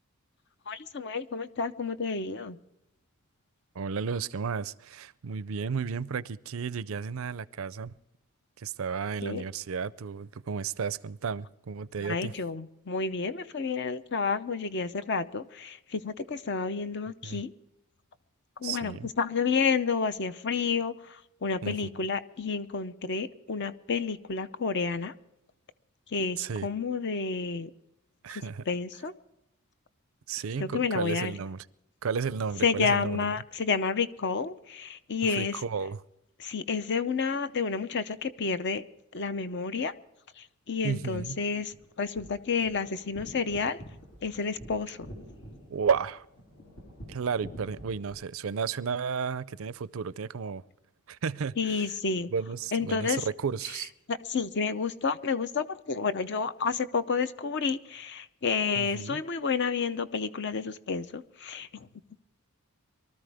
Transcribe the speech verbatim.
Hola Samuel, ¿cómo estás? ¿Cómo te ha ido? Hola Luz, ¿qué más? Muy bien, muy bien por aquí que llegué hace nada a la casa, que estaba en la Sí. universidad. ¿Tú, tú cómo estás? Contame, ¿cómo te ha ido a Ay, ti? yo muy bien, me fue bien en el trabajo, llegué hace rato. Fíjate que estaba viendo Ujú. aquí, como bueno, Sí. estaba lloviendo, hacía frío, una Ujú. película y encontré una película coreana que es Sí. como de suspenso. Sí, Creo que ¿cu- me la ¿cuál voy es a el ver. nombre? ¿Cuál es el nombre? Se ¿Cuál es el nombre? llama, se llama Recall y es, Recall. sí, es de una, de una muchacha que pierde la memoria. Y Ujú. entonces resulta que el asesino serial es el esposo. Wow. Claro, y per- uy, no sé, suena, suena que tiene futuro, tiene como Y sí, buenos, buenos entonces, recursos. la- sí, sí me gustó, me gustó porque, bueno, yo hace poco descubrí que soy Ujú. muy buena viendo películas de suspenso.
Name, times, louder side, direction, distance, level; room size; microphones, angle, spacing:
voice 1, 0.7-2.6 9.2-9.4 12.0-17.5 18.6-25.1 26.1-27.7 28.7-29.1 30.6-31.3 32.6-35.5 36.4-38.8 39.1-39.9 40.4-43.8 44.2-45.1 51.6-52.3 52.7-53.2 54.3-61.9, left 5 dB, 55° left, 0.8 m, -30 dB
voice 2, 3.8-7.9 8.6-12.3 17.2-17.4 18.6-19.1 21.6-21.8 26.4-26.7 28.2-28.6 30.3-31.6 32.0-33.3 35.2-36.0 40.8-41.4 45.7-46.3 47.1-50.6 51.1-51.9 52.3-53.9 58.8-59.2, right 6 dB, 65° right, 0.5 m, -33 dB
sound 1, 41.0-48.1, equal, 80° left, 4.2 m, -48 dB
23.5 x 13.5 x 3.5 m
head